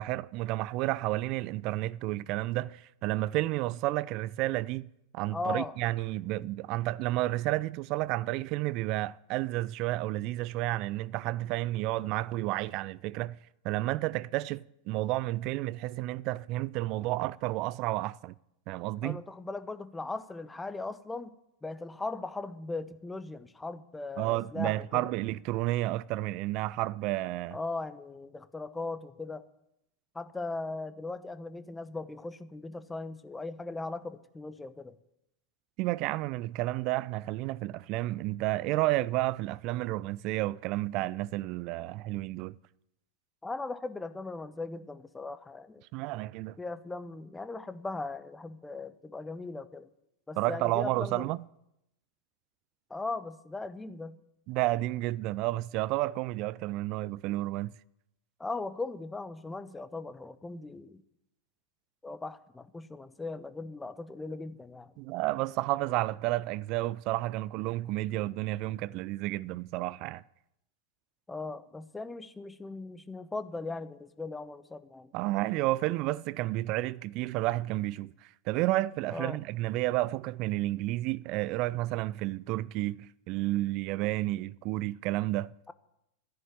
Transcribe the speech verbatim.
متمحورة حوالين الإنترنت والكلام ده. فلما فيلم يوصل لك الرسالة دي عن طريق اه يعني ب... ب- عن ط... لما الرسالة دي توصل لك عن طريق فيلم بيبقى ألذذ شوية أو لذيذة شوية عن إن أنت حد فاهم يقعد معاك ويوعيك عن الفكرة. فلما أنت تكتشف الموضوع من فيلم تحس إن أنت فهمت الموضوع أكتر وأسرع وأحسن. فاهم اه لو قصدي؟ تاخد بالك برضو في العصر الحالي اصلا بقت الحرب حرب تكنولوجيا، مش حرب آه، اه سلاح بقت حرب وكده. إلكترونية أكتر من إنها حرب. اه يعني الاختراقات وكده. حتى دلوقتي اغلبيه الناس بقوا بيخشوا كمبيوتر ساينس واي حاجه ليها علاقه بالتكنولوجيا وكده. سيبك يا عم من الكلام ده، احنا خلينا في الافلام. انت ايه رأيك بقى في الافلام الرومانسية والكلام بتاع الناس الحلوين دول؟ انا بحب الافلام الرومانسيه جدا بصراحه يعني. اشمعنى كده؟ في افلام يعني بحبها، يعني بحب بتبقى جميله وكده. بس اتفرجت يعني على في عمر افلام رو... وسلمى؟ اه بس ده قديم ده. ده قديم جدا اه، بس يعتبر كوميدي اكتر من انه يبقى فيلم رومانسي. اه هو كوميدي بقى مش رومانسي، يعتبر هو كوميدي. هو بحت ما فيهوش رومانسيه الا غير لقطات قليله جدا يعني. لا بس حافظ على الثلاث اجزاء، وبصراحة كانوا كلهم كوميديا والدنيا فيهم كانت لذيذة جدا بصراحة يعني. اه بس يعني مش مش من مش مفضل يعني بالنسبه لي عمر وسلمى يعني. اه عادي، هو فيلم بس كان بيتعرض كتير فالواحد كان بيشوف. طب ايه رأيك في الافلام اه الاجنبية بقى، فكك من الانجليزي؟ آه، ايه رأيك مثلا في التركي، الياباني، الكوري، الكلام ده؟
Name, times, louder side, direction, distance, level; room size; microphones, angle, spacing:
voice 1, 0.0-13.4 13.6-18.3 18.7-19.2 24.2-27.6 35.8-42.6 45.9-46.6 50.4-51.4 54.5-57.7 65.0-70.2 75.1-85.5, right 17 dB, 40° right, 0.4 m, -31 dB
voice 2, 5.3-5.7 19.0-21.3 21.6-25.0 27.5-29.4 30.1-34.9 43.4-45.8 46.6-49.9 50.3-51.3 52.9-54.2 58.4-61.0 62.0-64.9 71.3-75.1 79.1-79.4, left 3 dB, 10° left, 0.9 m, -38 dB
11.0 x 11.0 x 8.8 m
figure-of-eight pair, 90°, 0 cm